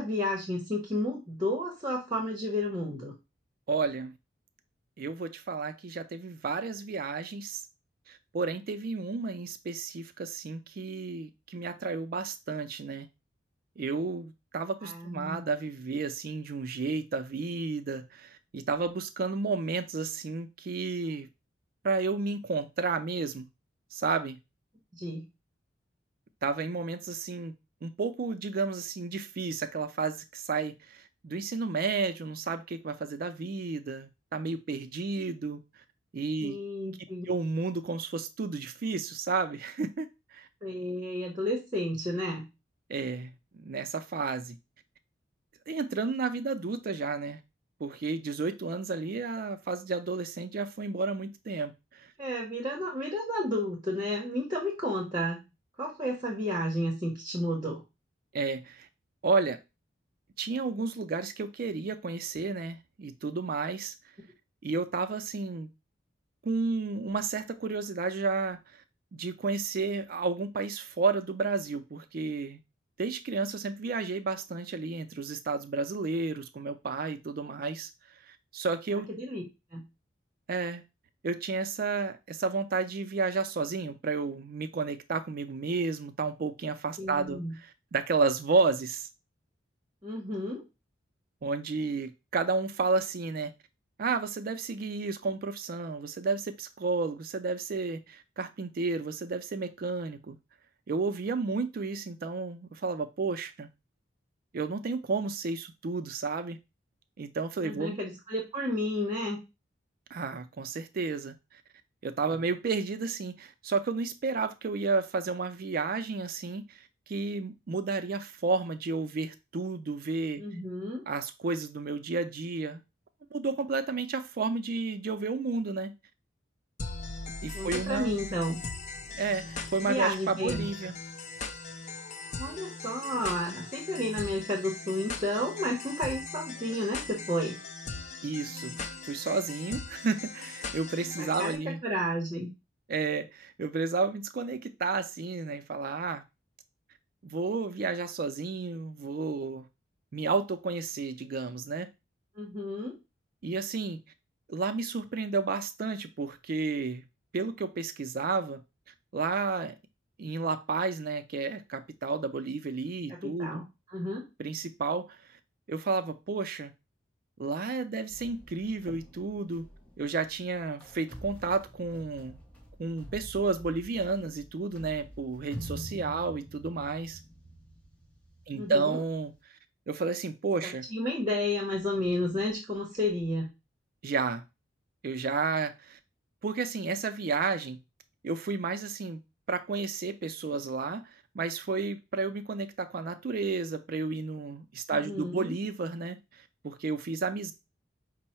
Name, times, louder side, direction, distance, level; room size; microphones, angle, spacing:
voice 1, 0.0-3.1 14.8-15.4 24.9-25.2 36.4-37.3 40.6-42.4 52.2-55.4 55.8-57.8 79.2-79.4 79.7-79.8 87.0-87.5 90.0-90.6 107.6-109.4 120.4-121.0 127.5-128.6 129.8-130.7 132.4-137.6 141.2-141.6 141.8-142.5 152.4-152.9 163.2-163.6 163.9-164.2 178.5-179.0 180.6-183.5 195.0-195.5, left 1 dB, 25° right, 0.9 m, -32 dB
voice 2, 3.7-4.1 5.0-7.6 8.1-13.1 13.8-21.3 21.8-23.5 23.9-24.4 26.4-27.5 27.8-35.6 36.1-36.6 37.2-40.5 42.9-44.6 45.7-47.4 47.8-52.1 58.3-58.9 59.2-59.6 60.4-63.9 64.6-65.7 66.4-68.6 69.1-72.6 73.0-77.9 78.3-79.1 80.5-80.8 81.2-89.1 91.4-93.5 94.0-100.4 100.9-103.7 104.5-106.6 107.2-108.0 110.1-111.6 112.0-120.4 121.1-122.8 123.3-125.9 127.4-128.2 129.2-131.0 138.2-138.8 139.1-141.8 142.9-146.2 147.2-149.6 150.1-151.9 153.4-154.0 154.5-157.0 157.3-158.6 159.1-159.8 160.2-163.6 164.4-165.2 165.7-166.7 167.4-169.7 170.0-172.4 172.8-177.2 178.5-179.3 179.9-180.8 184.0-184.4 185.0-186.0 186.4-187.8 188.2-189.2 189.5-197.5, right 4 dB, 55° right, 0.4 m, -32 dB
sound 1, 126.8-141.6, left 4 dB, 40° left, 0.5 m, -40 dB
sound 2, 168.1-179.4, equal, 5° left, 0.7 m, -47 dB
5.4 x 2.1 x 4.3 m
head